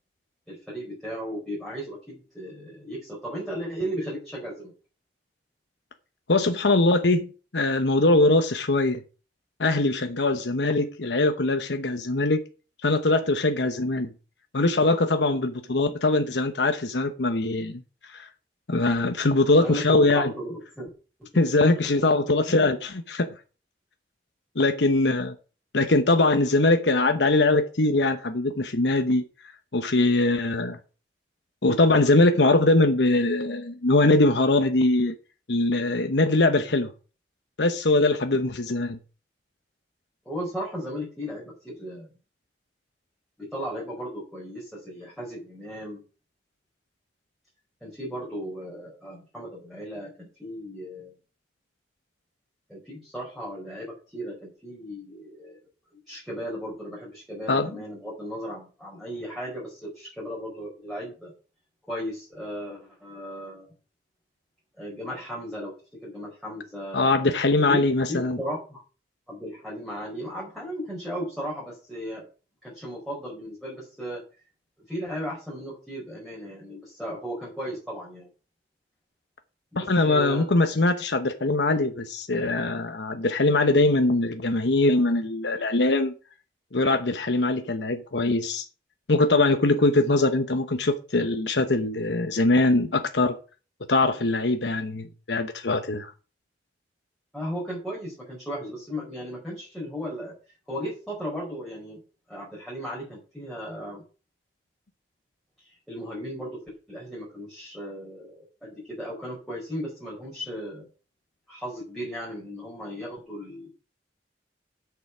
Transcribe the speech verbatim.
الفريق بتاعه بيبقى عايزه أكيد يكسب. طب أنت اللي- إيه اللي بيخليك تشجع الزمالك؟ هو سبحان الله ايه، آه، الموضوع وراثي شويه. اهلي بيشجعوا الزمالك، العيله كلها بتشجع الزمالك، فانا طلعت بشجع الزمالك. ملوش علاقه طبعا بالبطولات، طبعا انت زي ما انت عارف الزمالك ما بي ما- في البطولات مش الزمالك قوي بتاع يعني. بطولات. الزمالك مش بتاع بطولات فعلا. لكن لكن طبعا الزمالك كان عدى عليه لعيبه كتير يعني حبيبتنا في النادي. وفي وطبعا الزمالك معروف دايما ب- ان هو نادي مهارات، نادي النادي اللعبه الحلوه. بس هو ده اللي حببني في الزمالك. هو الصراحة الزمالك فيه لعيبة كتير، بيطلع لعيبة برضه كويسة زي حازم إمام. كان في برضه آه، محمد أبو العيلة. كان في كان في بصراحة لعيبة كتيرة. كان في آه، شيكابالا برضه. أنا بحب شيكابالا اه بأمانة، بغض النظر عن, عن أي حاجة، بس شيكابالا برضه لعيب كويس. آه، آه، آه، جمال حمزة، لو تفتكر جمال حمزة. اه عبد الحليم في علي في مثلا. بصراحة عبد الحليم علي. عبد الحليم ما كانش قوي بصراحة، بس ما كانش مفضل بالنسبة لي. بس في لعيبة أحسن منه كتير بأمانة يعني، بس هو كان كويس طبعا يعني. انا بس ما ممكن ما سمعتش عبد الحليم علي، بس آه، عبد الحليم علي دايما الجماهير من الاعلام بيقول عبد الحليم علي كان لعيب كويس. ممكن طبعا يكون لك وجهة نظر، انت ممكن شفت الشات ال- زمان اكتر وتعرف اللعيبه يعني لعبت في الوقت ده. آه هو كان كويس، ما كانش وحش، بس ما يعني ما كانش اللي هو ال- هو جه في فترة برضو يعني. عبد الحليم علي كان فيها المهاجمين برضو في الأهلي ما كانوش آه، قد كده، أو كانوا كويسين بس ما لهمش حظ كبير يعني من إن هم ياخدوا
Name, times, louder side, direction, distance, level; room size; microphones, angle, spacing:
voice 1, 0.5-4.7 19.5-20.9 22.5-22.7 40.2-42.1 43.4-46.0 47.8-51.1 52.7-55.6 55.9-61.3 61.8-63.7 64.8-65.7 66.0-67.2 67.7-67.8 68.1-68.8 69.3-72.3 72.6-74.2 74.9-78.3 79.7-80.5 97.3-100.3 100.7-102.0 102.3-104.0 105.6-106.6 106.9-110.9 111.5-113.7, equal, ahead, 4.7 m, -36 dB
voice 2, 6.3-9.0 9.6-12.4 12.8-14.1 14.5-17.8 18.1-18.3 18.7-20.3 21.3-23.3 24.6-25.3 25.7-29.2 29.7-30.8 31.6-35.1 35.5-36.9 37.6-39.0 57.5-57.7 66.9-68.4 79.8-86.1 86.7-88.6 89.1-93.4 93.9-96.1, left 2 dB, 80° left, 1.0 m, -22 dB
8.3 x 7.0 x 7.2 m
head